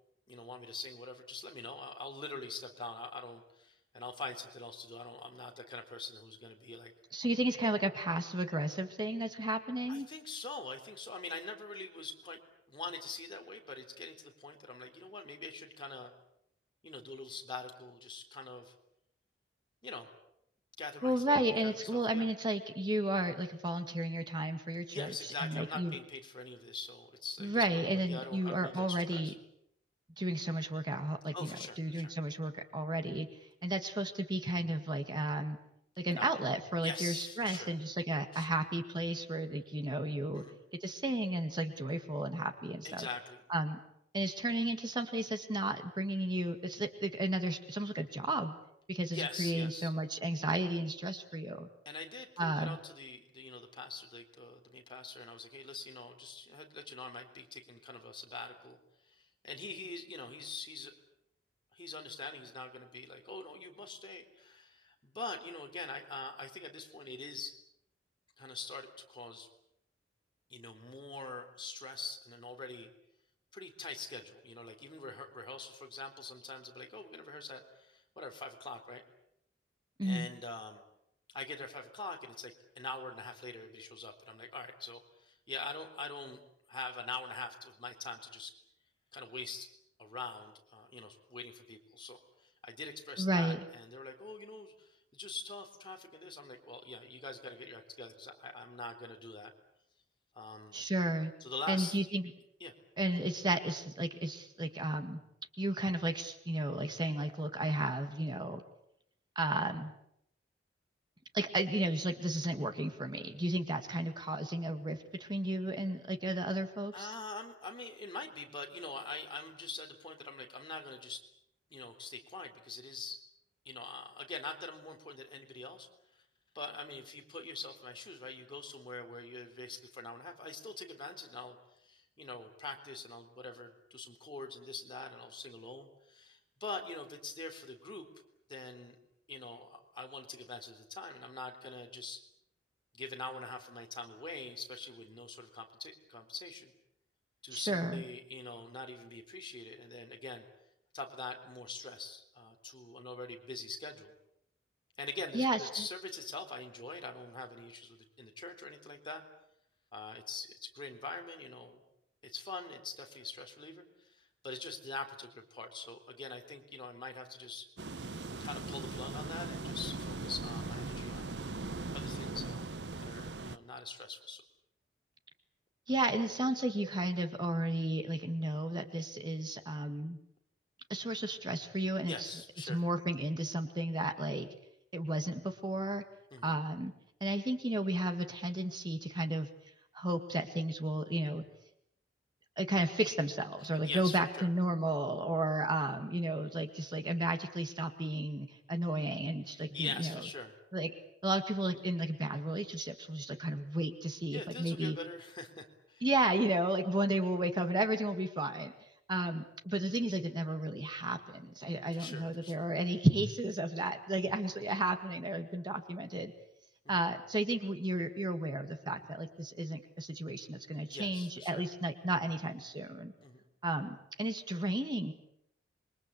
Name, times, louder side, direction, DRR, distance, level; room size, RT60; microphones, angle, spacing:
voice 1, 0.3-6.9 9.9-12.4 12.7-16.1 16.8-18.7 19.8-20.1 20.8-22.3 24.9-29.3 31.3-32.1 36.1-36.3 36.8-37.7 38.3-38.6 40.3-40.6 42.8-43.4 49.1-49.9 51.9-58.8 59.1-60.9 61.7-67.5 68.4-69.5 70.5-72.9 73.5-79.0 80.0-80.8 81.3-86.4 86.7-88.5 89.1-89.7 90.0-99.5 100.4-100.8 101.4-101.9 102.6-102.7 116.9-121.2 121.7-123.2 123.7-125.9 126.5-131.6 131.8-138.1 138.5-139.0 139.3-142.2 143.0-146.7 147.4-150.4 150.9-154.1 155.0-159.2 159.9-161.8 162.2-167.7 168.4-171.4 171.9-172.7 173.0-174.4 182.1-182.8 186.3-186.6 193.8-194.5 199.7-200.5 201.7-201.8 204.3-206.1 211.9-212.7 216.8-217.0 220.9-221.6 223.2-223.4, left 3 dB, 30° left, 4 dB, 3.7 m, -44 dB
voice 2, 7.1-10.1 21.0-26.0 27.4-29.3 30.2-35.6 36.0-40.4 40.8-43.1 43.5-43.8 44.1-48.5 48.9-51.7 52.4-52.8 80.0-80.3 93.2-93.6 100.7-101.3 101.7-102.3 103.0-105.2 105.6-108.6 109.4-109.9 111.3-117.1 147.5-148.0 155.3-155.8 175.9-180.2 180.9-182.3 182.6-184.5 184.9-186.0 186.4-186.9 187.2-189.5 189.9-191.4 192.6-200.2 200.7-200.9 201.2-205.0 206.0-216.3 216.9-223.1 223.6-225.1, right 1 dB, 25° right, 8 dB, 1.8 m, -33 dB
sound 1, 167.8-173.6, right 3 dB, 90° right, 1.1 m, -40 dB
27.0 x 23.5 x 8.4 m, 0.75 s
head